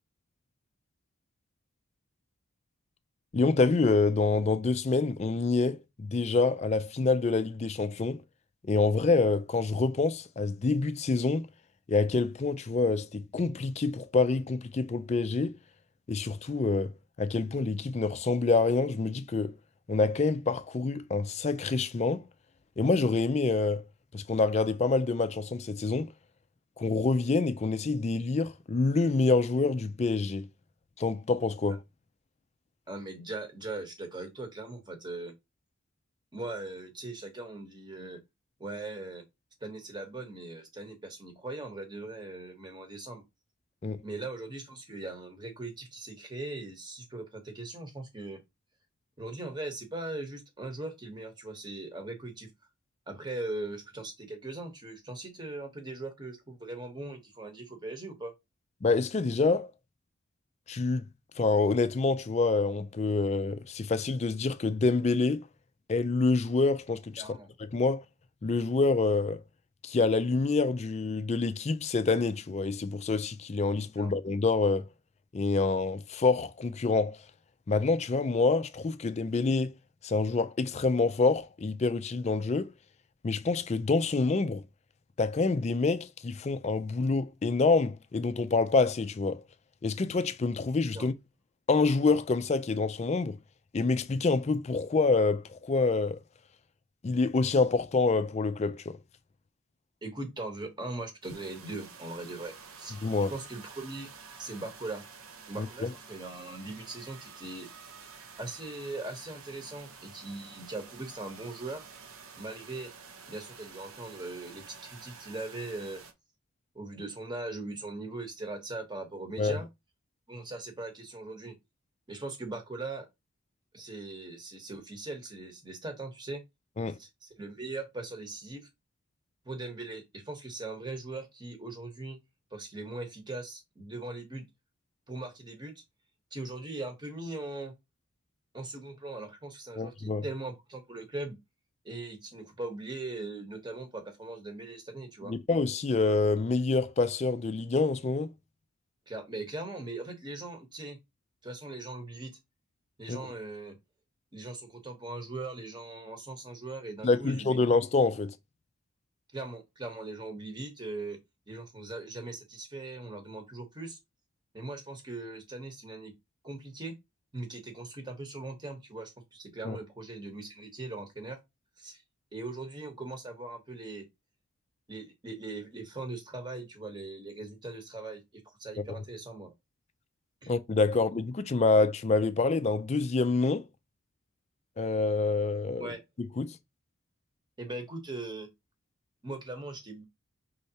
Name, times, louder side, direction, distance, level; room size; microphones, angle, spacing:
voice 1, 3.3-8.2 8.6-11.5 11.9-15.5 16.1-19.5 19.9-22.2 22.8-23.8 24.1-26.1 26.8-30.5 31.0-31.8 43.8-44.0 58.8-59.7 60.7-61.1 61.4-65.5 65.9-67.4 67.7-68.0 68.4-69.4 69.8-74.9 75.3-77.2 77.7-79.7 80.0-82.7 83.2-84.6 85.2-89.4 89.8-91.1 91.7-93.4 93.7-96.2 97.0-99.0 103.0-103.3 105.6-105.9 119.4-119.6 126.8-127.0 139.8-140.2 145.3-148.3 153.1-153.2 157.0-158.4 169.6-169.8 180.5-183.7 184.8-185.9 186.4-186.6, left 3 dB, 30° left, 0.3 m, -27 dB
voice 2, 32.9-35.3 36.3-38.2 38.6-39.2 39.6-43.2 44.0-48.4 49.2-52.5 53.1-58.3 67.2-67.5 74.0-74.1 90.9-91.1 100.0-103.0 103.3-104.1 104.4-105.0 105.5-107.7 108.4-111.9 112.4-112.9 113.3-116.0 116.7-119.7 120.3-121.6 122.1-123.1 123.7-126.4 126.9-128.7 129.4-132.2 132.5-134.5 135.1-135.8 136.3-137.7 138.5-141.4 141.8-145.3 149.1-151.0 151.4-152.4 153.0-153.8 154.3-157.7 159.3-161.2 161.5-164.0 164.5-166.1 166.4-166.9 167.3-171.4 171.8-172.0 172.3-174.1 174.9-179.5 180.4-180.5 185.8-186.0 187.6-188.5 189.2-190.0, right 2 dB, 20° right, 0.9 m, -40 dB
sound 1, 101.2-116.1, right 5 dB, 80° right, 0.9 m, -50 dB
5.4 x 3.3 x 2.8 m
head